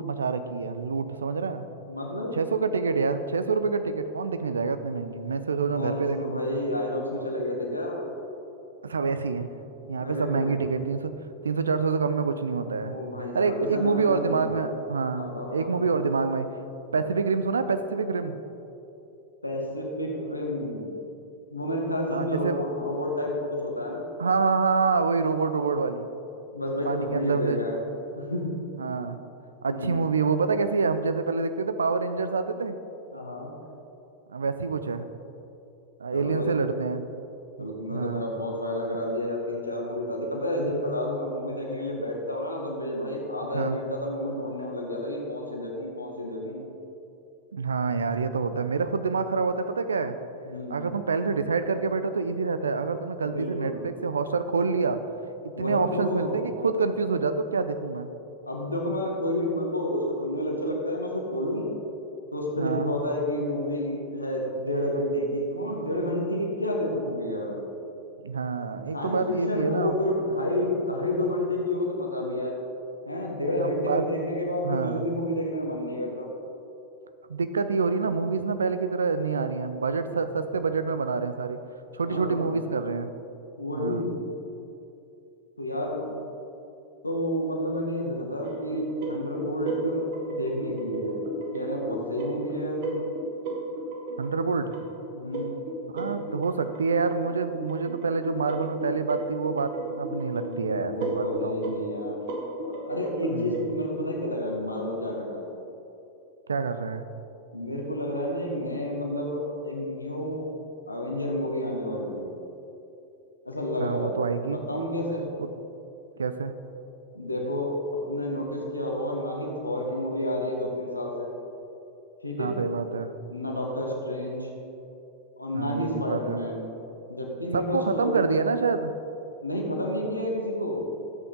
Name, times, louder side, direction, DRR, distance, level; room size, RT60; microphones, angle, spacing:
voice 1, 0.0-1.7 2.3-6.5 8.8-9.5 9.9-11.1 11.4-13.0 13.3-16.5 16.9-18.4 22.1-22.6 24.2-26.1 26.8-27.6 28.8-29.2 29.6-32.8 34.3-35.1 36.0-37.0 37.6-38.2 43.5-43.8 47.5-50.2 50.7-55.0 55.6-58.1 62.6-62.9 68.2-69.9 73.6-74.0 74.6-75.0 77.3-81.6 81.9-83.1 83.7-84.1 94.2-94.7 95.9-101.7 103.3-103.6 106.5-107.0 113.8-114.6 115.4-115.5 116.2-116.5 122.4-123.1 125.5-126.4 127.5-128.9, right 4 dB, 70° right, 10 dB, 0.6 m, -27 dB
voice 2, 1.9-2.4 5.7-8.0 9.9-10.7 12.9-14.7 15.1-15.9 19.4-21.0 21.5-24.1 26.5-27.8 28.1-28.6 29.6-30.0 33.1-33.5 36.1-36.5 37.6-46.6 50.4-50.8 53.2-53.8 55.6-56.3 58.4-61.7 62.3-67.7 68.9-72.5 73.0-76.3 82.0-82.5 83.6-84.2 85.6-86.1 87.0-92.9 95.1-95.6 100.4-102.2 102.7-105.5 107.5-110.5 110.9-112.3 113.4-114.2 114.5-115.3 117.1-117.7 118.1-121.3 122.2-122.5 123.3-124.5 125.4-126.6 127.1-128.2 129.4-130.9, left 1 dB, 85° left, -1 dB, 1.6 m, -30 dB
sound 1, 88.4-104.0, right 1 dB, 50° right, 1.6 m, -35 dB
13.0 x 8.2 x 3.8 m, 2.8 s
figure-of-eight pair, 90°, 0 cm